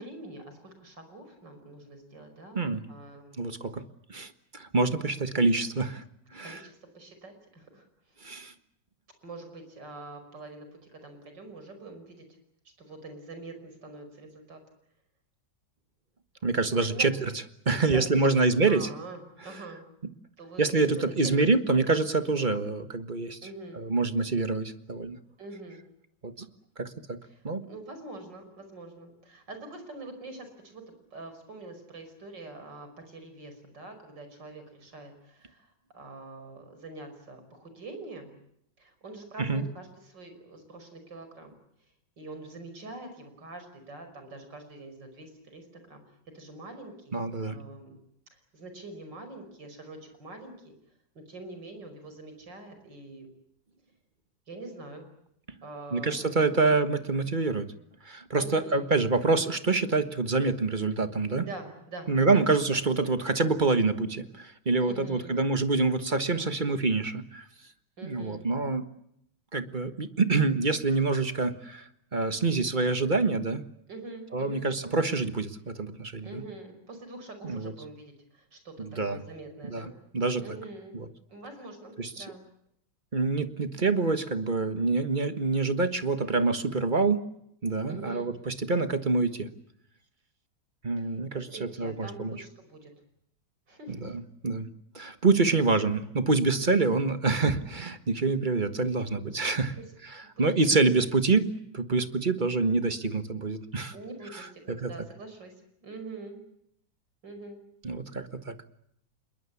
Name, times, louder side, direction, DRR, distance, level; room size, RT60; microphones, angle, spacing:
voice 1, 0.0-3.4 6.4-8.2 9.2-12.2 12.8-14.6 16.7-17.1 17.9-18.1 18.6-19.9 20.4-21.1 21.7-21.8 23.4-23.9 25.4-25.8 27.2-38.3 38.8-41.5 42.2-46.0 46.3-47.2 47.5-48.0 48.3-50.7 51.1-53.3 54.5-55.1 55.6-56.2 56.4-56.6 58.4-58.9 61.3-62.4 64.8-65.4 68.0-68.5 73.9-74.7 76.2-79.9 80.4-80.9 81.3-82.4 87.9-88.3 91.3-92.9 93.7-94.2 95.5-95.9 100.6-100.8 103.9-105.5 105.8-106.4 107.2-107.6, right 2 dB, 65° right, 7 dB, 6.1 m, -44 dB
voice 2, 3.4-3.8 4.1-6.0 6.3-6.6 8.2-8.5 16.4-17.1 17.6-18.9 20.6-23.4 23.8-25.2 26.2-26.5 26.8-27.2 27.4-27.6 39.4-39.6 47.1-47.6 55.9-57.7 58.0-61.4 62.1-67.4 68.0-68.9 69.5-73.6 74.3-76.4 77.4-77.7 78.8-79.2 79.7-80.4 80.9-81.1 82.0-82.3 83.1-87.2 87.6-89.5 90.8-92.4 93.9-94.7 94.9-99.8 100.0-101.5 101.7-103.9 104.4-104.9 107.8-108.7, right 3 dB, 25° right, 10 dB, 1.4 m, -26 dB
27.5 x 22.0 x 8.5 m, 0.75 s
omnidirectional pair, 2.1 m